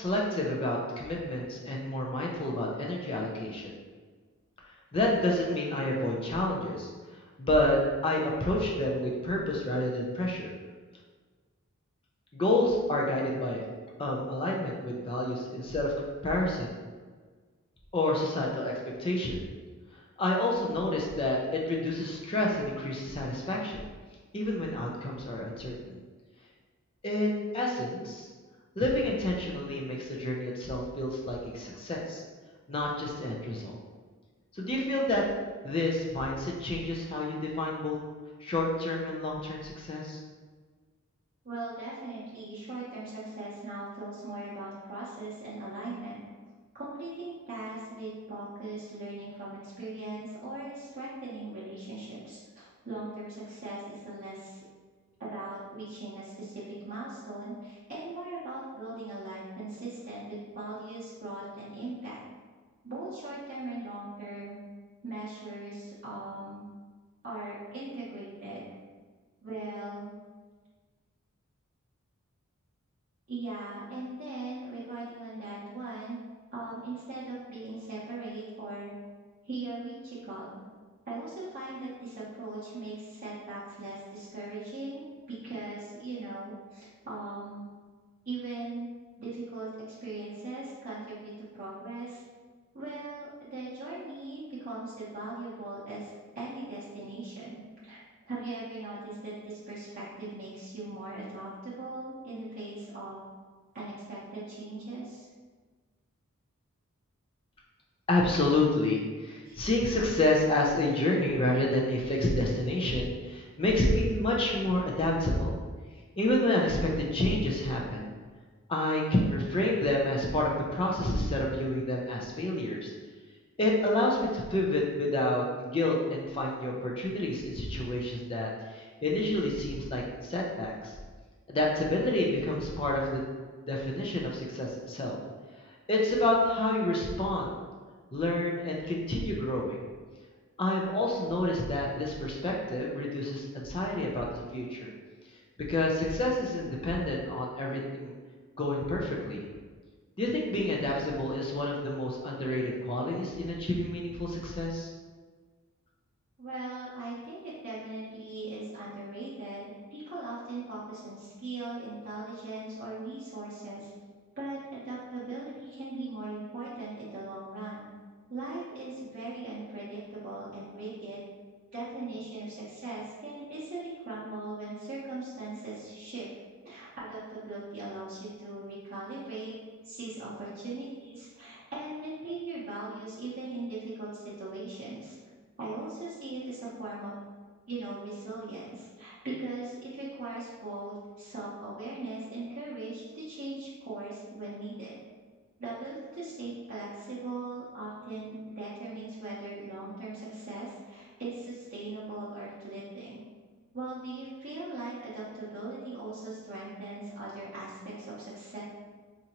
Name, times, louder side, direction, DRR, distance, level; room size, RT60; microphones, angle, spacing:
voice 1, 0.0-3.7 4.9-6.9 7.4-10.5 12.3-13.6 14.0-16.7 17.9-19.4 20.2-23.8 24.3-26.0 27.0-28.3 28.8-32.2 32.7-33.7 34.5-35.3 35.6-38.0 38.4-40.2 108.1-115.6 116.2-118.1 118.7-122.9 123.6-131.0 131.5-133.2 133.7-135.2 135.9-137.6 138.1-139.8 140.6-144.9 145.7-148.1 148.6-149.4 150.2-154.9, left 1 dB, 25° left, -2 dB, 0.4 m, -29 dB
voice 2, 41.4-46.2 46.7-54.6 55.2-62.2 62.8-64.6 65.0-66.6 67.2-68.8 69.4-70.1 73.3-76.2 76.5-79.0 79.4-80.6 81.1-87.7 88.3-88.9 89.2-92.2 92.7-103.2 103.7-105.3 109.4-109.6 156.4-163.9 164.4-167.9 168.3-171.2 171.7-176.3 176.6-179.5 179.8-185.2 185.6-187.2 187.7-194.9 195.6-203.2 203.7-208.6, right 2 dB, 40° right, -10 dB, 0.7 m, -40 dB
4.1 x 2.5 x 2.8 m, 1.4 s
head